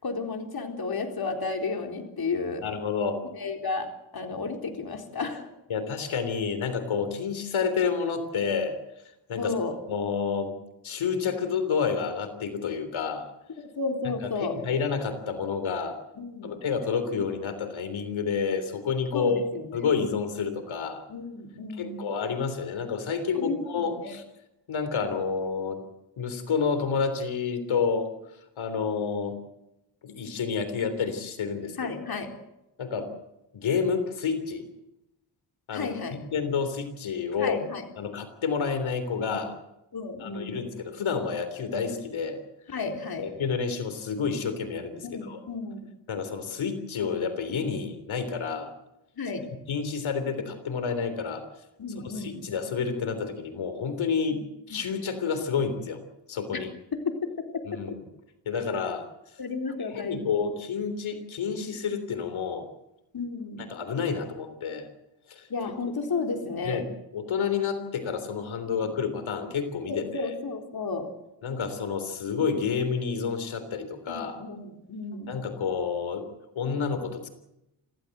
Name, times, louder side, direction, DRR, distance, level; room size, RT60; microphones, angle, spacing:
voice 1, 0.0-2.6 3.3-3.9 4.1-5.5 9.4-9.8 13.6-14.6 16.2-16.6 19.1-19.9 21.1-22.1 23.3-24.2 31.8-32.3 35.7-36.2 37.4-37.9 39.9-40.6 42.7-43.3 45.0-45.9 49.2-49.5 51.8-52.4 54.3-54.4 54.7-54.8 57.1-57.2 59.4-60.3 63.1-63.7 65.5-66.8 68.8-68.9 69.9-71.1 74.1-75.4, left 4 dB, 50° left, 3 dB, 4.1 m, -33 dB
voice 2, 2.6-3.2 5.7-8.8 9.3-9.5 9.9-10.5 10.8-13.3 14.0-14.1 14.4-16.0 16.4-19.4 19.7-21.0 21.8-24.2 24.7-25.8 26.2-28.1 28.6-29.4 30.0-31.9 32.8-33.1 33.5-34.7 35.7-37.6 38.0-39.5 40.2-42.4 43.2-45.4 46.1-48.7 49.7-51.5 52.0-54.4 54.7-56.0 56.3-56.7 57.7-57.9 58.5-59.0 59.9-62.7 63.7-64.9 65.3-65.5 66.6-66.9 67.1-70.3 71.4-74.4 75.3-76.3 76.6-77.3, left 6 dB, 85° left, 9 dB, 3.6 m, -29 dB
25.5 x 16.5 x 7.9 m, 0.90 s
cardioid pair, 100°, 46 cm